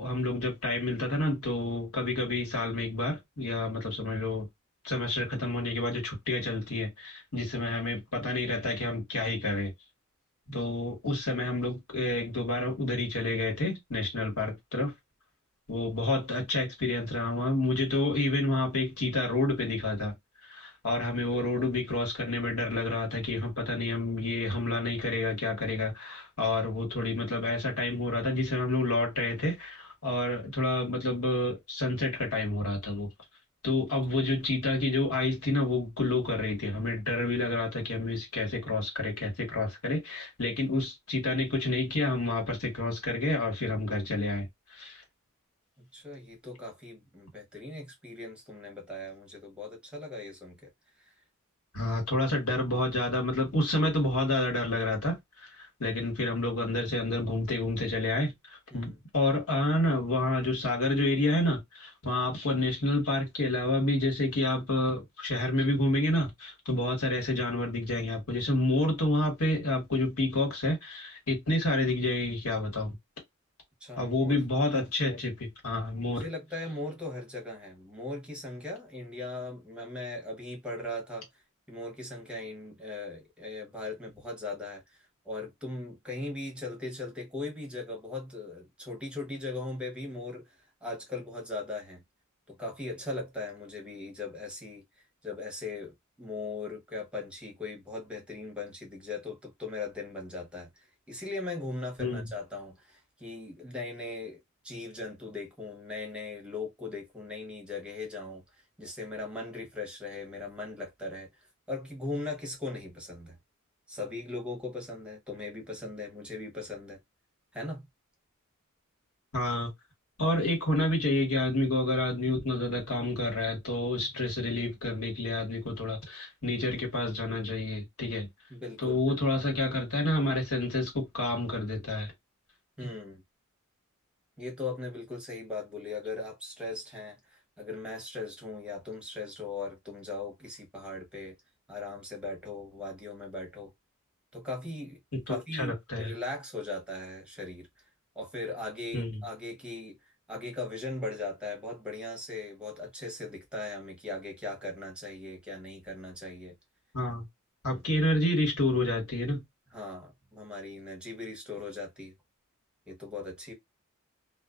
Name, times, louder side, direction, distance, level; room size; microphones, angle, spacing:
voice 1, 0.0-4.4 4.8-9.7 10.5-14.9 15.7-20.1 20.4-33.1 33.6-45.0 51.7-72.9 74.0-76.3 102.0-102.3 119.3-119.7 120.2-128.3 128.8-132.1 132.8-132.9 145.1-146.1 148.9-149.2 156.9-157.2 157.6-159.4, left 2 dB, 85° left, 1.4 m, -29 dB
voice 2, 45.8-50.7 51.0-51.1 58.7-59.0 73.8-74.4 76.1-81.3 81.7-92.0 92.5-94.8 95.2-104.4 104.6-108.4 108.8-111.3 111.7-113.4 113.9-117.0 117.5-117.9 128.5-129.2 132.8-133.2 134.4-141.3 141.7-143.7 144.3-145.0 145.3-147.7 148.2-150.0 150.3-156.5 157.7-157.8 159.7-162.1 162.9-163.5, left 3 dB, 5° right, 0.9 m, -39 dB
2.4 x 2.4 x 2.3 m
head